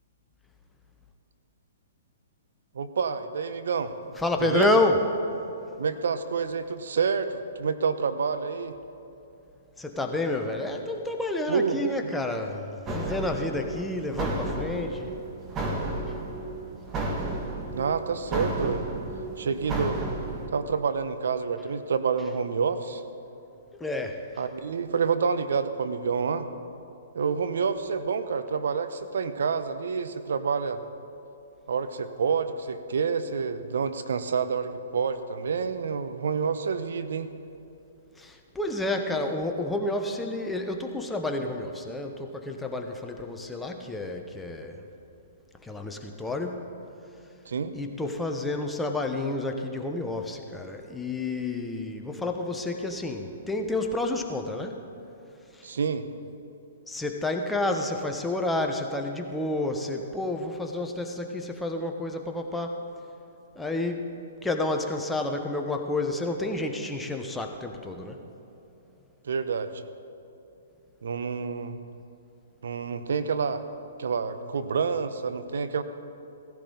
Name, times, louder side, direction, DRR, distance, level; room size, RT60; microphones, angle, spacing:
voice 1, 2.7-3.9 4.4-4.8 5.8-8.7 11.5-12.1 17.7-18.9 19.4-20.0 20.5-23.0 24.4-26.5 27.1-30.8 31.7-37.3 47.5-47.7 55.6-56.1 69.2-69.7 71.0-71.8 72.6-73.6 74.0-75.8, right 5 dB, 70° right, 10 dB, 0.9 m, -28 dB
voice 2, 4.2-5.0 9.8-15.2 23.8-24.2 38.2-44.8 45.6-46.6 47.7-54.8 55.5-55.6 56.9-62.8 63.6-64.1 64.4-68.2, left 2 dB, 5° left, 3 dB, 1.1 m, -30 dB
sound 1, 12.9-20.5, right 2 dB, 20° right, 1.8 m, -32 dB
16.0 x 15.0 x 4.0 m, 2.8 s
hypercardioid pair, 125°, 0 cm